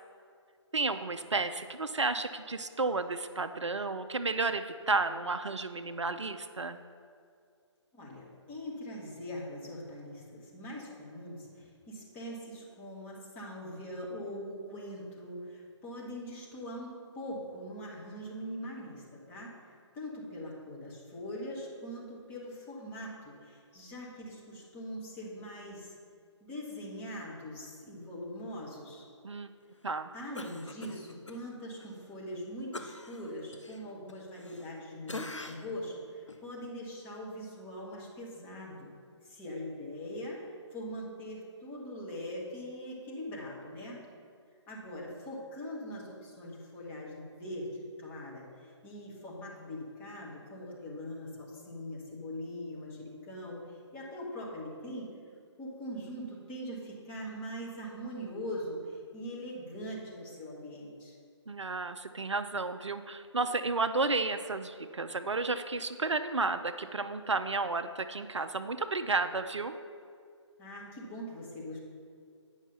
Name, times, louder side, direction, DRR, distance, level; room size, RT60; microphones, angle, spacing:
voice 1, 0.7-6.8 29.2-29.5 29.8-30.1 61.5-69.8, right 3 dB, 70° right, 9 dB, 0.5 m, -32 dB
voice 2, 7.9-25.9 26.4-29.1 30.1-38.9 39.2-44.0 44.7-55.1 55.6-61.2 70.6-71.8, equal, 10° left, -4 dB, 1.2 m, -42 dB
Cough, 30.4-31.4 31.8-31.9 32.7-34.8 35.1-35.8 36.3-36.4, left 2 dB, 80° left, 0.7 m, -43 dB
9.2 x 5.5 x 5.3 m, 2.3 s
figure-of-eight pair, 145°, 15 cm